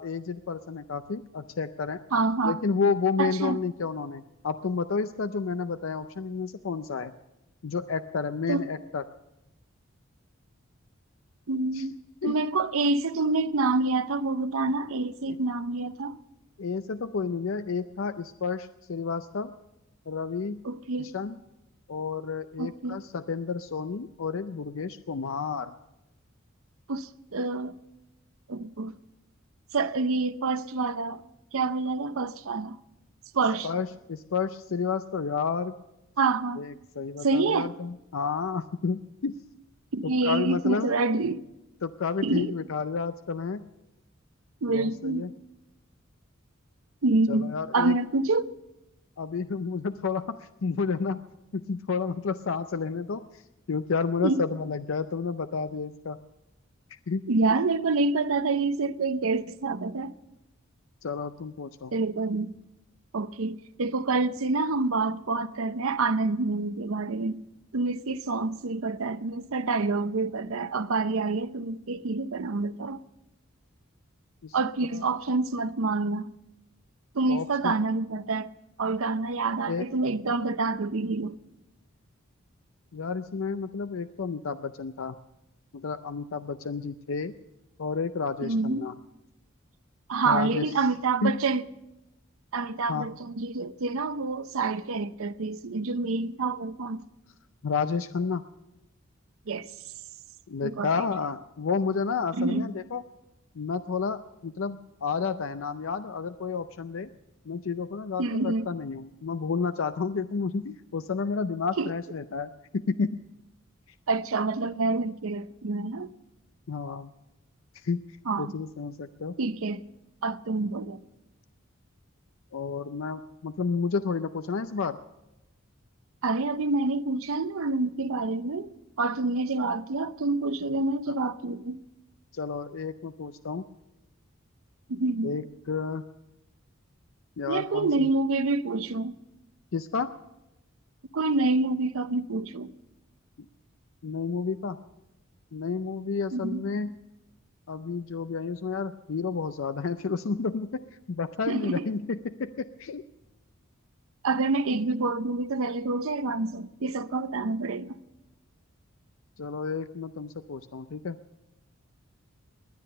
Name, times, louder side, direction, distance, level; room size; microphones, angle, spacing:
voice 1, 0.0-2.0 2.4-7.1 7.6-9.0 11.7-11.9 12.2-12.4 16.6-19.5 20.1-20.6 21.0-21.3 21.9-25.7 33.6-35.7 36.6-39.4 40.0-40.9 41.8-43.6 44.7-45.3 47.3-47.9 49.2-51.2 51.5-53.4 53.7-56.2 57.1-57.2 57.5-57.6 61.0-61.9 74.4-74.6 74.9-75.0 77.3-77.7 79.7-79.9 82.9-85.2 85.7-87.3 87.8-88.9 90.3-90.9 91.2-91.4 92.9-93.1 97.6-98.4 100.5-103.0 103.5-107.1 107.5-113.2 116.7-117.1 117.7-118.0 118.4-119.4 120.6-120.7 122.5-125.0 132.3-133.6 135.2-136.0 137.4-138.1 139.7-140.1 144.0-144.8 145.5-146.9 147.7-150.8 151.1-153.0 159.4-161.2, left 5 dB, 70° left, 0.5 m, -31 dB
voice 2, 2.1-2.6 3.2-3.6 8.5-8.7 11.5-11.9 12.2-16.2 20.6-21.1 22.6-23.0 26.9-27.7 28.5-28.9 29.7-31.2 31.5-32.8 33.3-33.7 36.2-36.6 37.2-37.7 39.9-41.4 42.2-42.6 44.6-45.3 47.0-48.5 54.2-54.4 57.3-60.1 61.9-62.5 63.1-67.4 67.7-73.0 74.5-76.3 77.1-78.5 78.8-81.3 88.4-88.9 90.1-91.7 92.5-97.0 99.5-99.7 100.6-100.9 102.4-102.8 108.2-108.7 111.8-111.9 114.1-116.1 118.3-118.5 119.4-119.8 120.2-121.0 126.2-128.7 129.0-131.8 134.9-135.3 137.5-139.2 141.1-142.7 146.3-146.6 151.5-151.8 154.2-158.0, right 3 dB, 80° right, 0.7 m, -27 dB
20.0 x 10.5 x 6.7 m
head